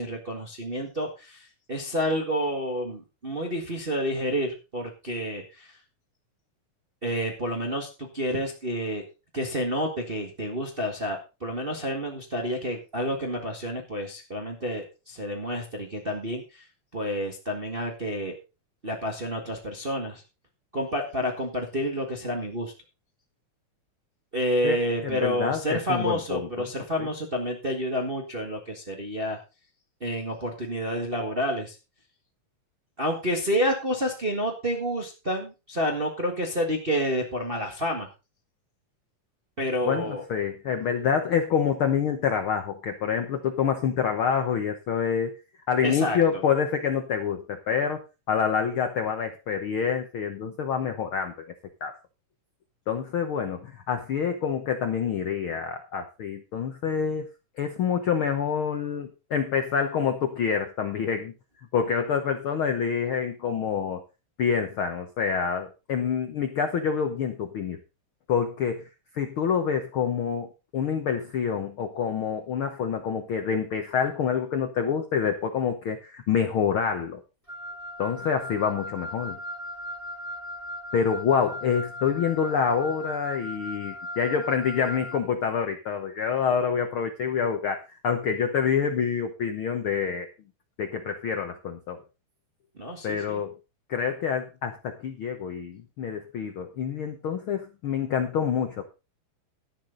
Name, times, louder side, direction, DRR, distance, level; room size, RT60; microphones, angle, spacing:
voice 1, 0.0-5.7 7.0-9.0 9.3-16.6 16.9-18.3 18.8-20.2 20.7-22.7 24.3-29.4 30.0-31.8 33.0-38.1 39.6-40.2 45.8-46.4 92.8-93.4, equal, 25° right, 2 dB, 1.1 m, -29 dB
voice 2, 24.6-26.7 27.0-27.1 39.8-45.3 45.7-48.0 48.3-51.3 51.8-51.9 52.9-57.3 57.6-61.3 61.7-64.0 64.4-67.8 68.3-68.8 69.1-77.2 78.0-79.4 80.9-90.3 90.8-92.0 93.0-93.5 93.9-98.8, left 7 dB, 65° left, 6 dB, 1.3 m, -27 dB
Wind instrument woodwind instrument, 77.5-85.2, left 1 dB, 10° right, 2.5 m, -38 dB
11.5 x 10.5 x 3.9 m, 0.29 s
omnidirectional pair, 3.7 m